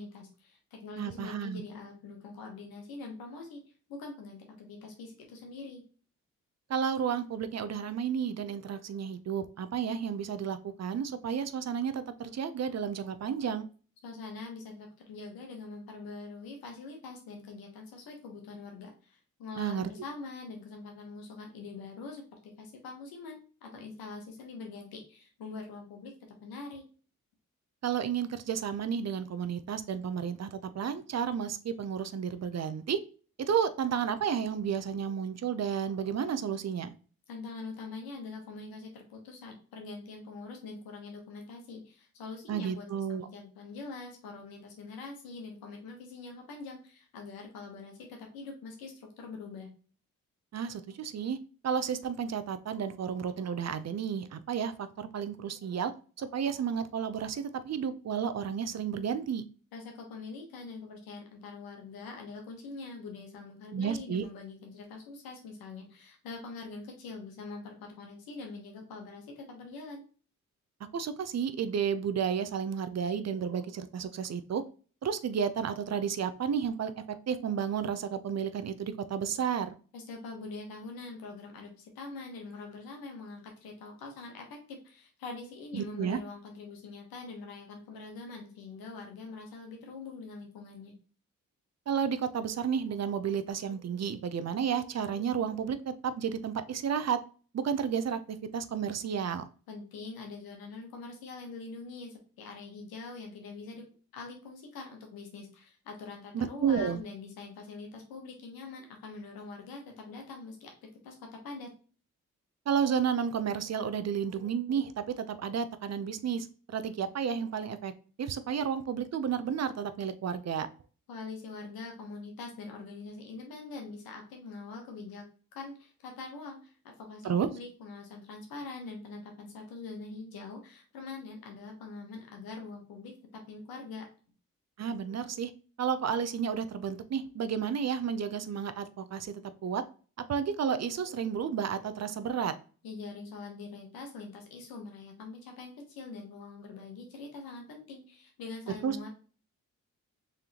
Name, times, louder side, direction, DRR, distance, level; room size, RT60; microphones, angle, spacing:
voice 1, 0.0-3.6 3.9-5.8 14.0-26.8 37.3-49.7 59.7-70.0 79.9-90.9 99.7-103.9 104.1-111.7 121.1-125.3 125.5-134.1 142.8-149.1, left 3 dB, 90° left, 2 dB, 1.1 m, -44 dB
voice 2, 1.0-1.6 6.7-13.7 19.6-19.9 27.8-33.0 33.4-36.9 42.5-43.3 50.5-55.9 56.2-59.4 63.7-64.2 70.9-74.6 75.0-79.7 85.7-86.2 91.9-97.2 97.5-99.5 106.3-107.0 112.7-117.9 118.2-120.7 127.2-127.5 134.8-135.5 135.8-139.8 140.2-142.6 148.8-149.0, right 7 dB, 50° right, 11 dB, 0.6 m, -32 dB
3.7 x 3.4 x 2.8 m, 0.38 s
supercardioid pair, 45°, 35 cm